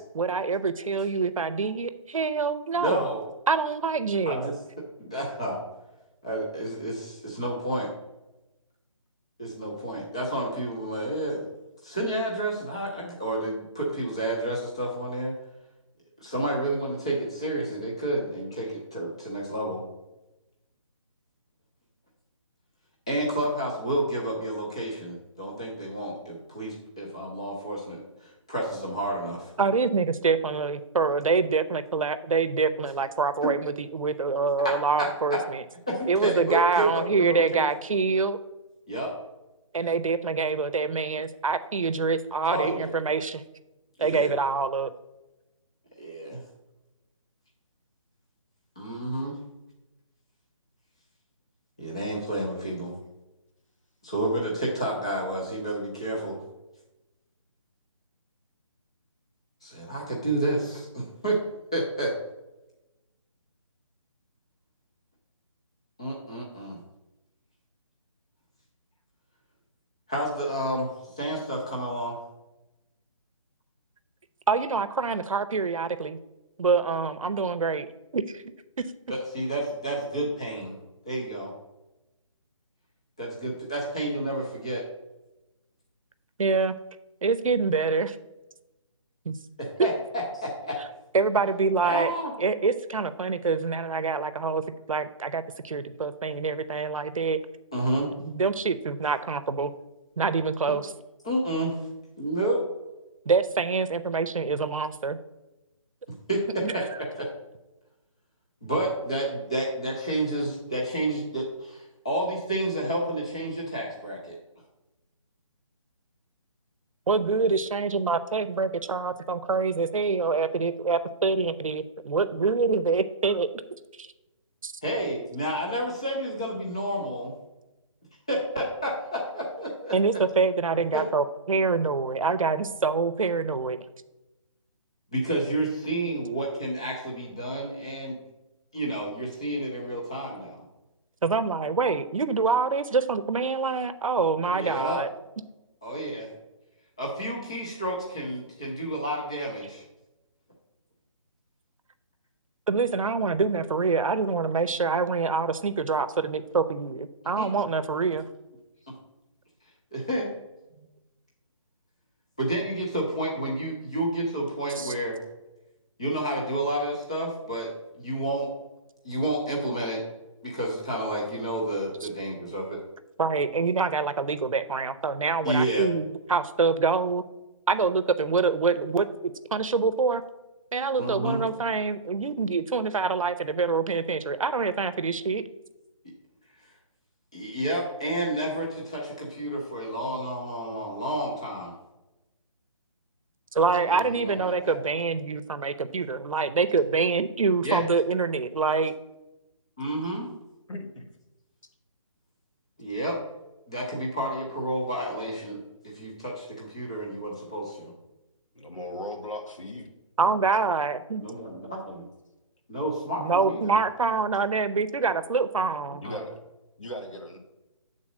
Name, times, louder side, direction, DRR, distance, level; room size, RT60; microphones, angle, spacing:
voice 1, 0.1-3.1 3.5-4.5 29.6-35.6 36.1-38.4 39.7-43.4 44.0-44.9 74.5-76.2 76.6-78.4 78.8-78.9 86.4-86.8 87.2-88.2 89.3-89.4 89.8-89.9 91.1-92.1 92.4-94.6 94.9-97.4 98.1-99.7 100.2-100.9 103.3-105.2 106.6-106.7 117.1-124.1 124.6-124.7 129.9-133.8 141.2-145.1 152.7-158.2 164.8-164.9 173.2-177.2 177.7-180.2 180.7-185.5 193.5-198.9 210.2-211.2 213.2-216.0, right 4 dB, 80° right, 12 dB, 0.7 m, -26 dB
voice 2, 2.7-3.3 4.3-4.5 5.0-5.6 6.2-7.9 9.4-11.5 11.8-15.3 16.2-19.8 23.1-29.5 34.6-34.7 35.3-35.4 35.9-37.7 38.9-39.1 42.5-42.9 44.0-44.3 46.0-46.4 48.8-49.4 51.8-52.9 54.0-56.4 59.6-61.4 61.7-62.1 66.0-66.8 70.1-72.2 79.1-80.8 81.1-81.5 83.2-84.8 89.6-90.8 91.8-92.3 97.7-98.1 101.2-101.8 102.2-102.6 106.3-106.8 107.2-107.3 108.6-114.3 124.8-127.3 128.3-130.2 130.9-131.0 135.1-138.2 138.7-140.6 144.4-145.0 145.8-146.3 147.0-149.8 157.4-157.5 158.9-159.0 159.9-160.3 160.7-160.8 162.4-165.2 166.0-168.5 169.0-170.0 170.4-172.8 175.4-175.9 181.0-181.4 186.6-186.7 187.3-191.7 193.8-194.8 197.6-197.8 199.8-200.3 202.8-203.2 203.7-205.6 205.8-207.9 211.2-212.1 212.7-213.8 216.0-216.2, right 1 dB, 10° left, -4 dB, 0.6 m, -30 dB
voice 3, 200.7-201.1 208.5-209.9 216.0-216.4 216.8-217.4, left 1 dB, 70° left, 3 dB, 1.7 m, -37 dB
7.6 x 4.0 x 6.1 m, 1.0 s
hypercardioid pair, 180°, 17 cm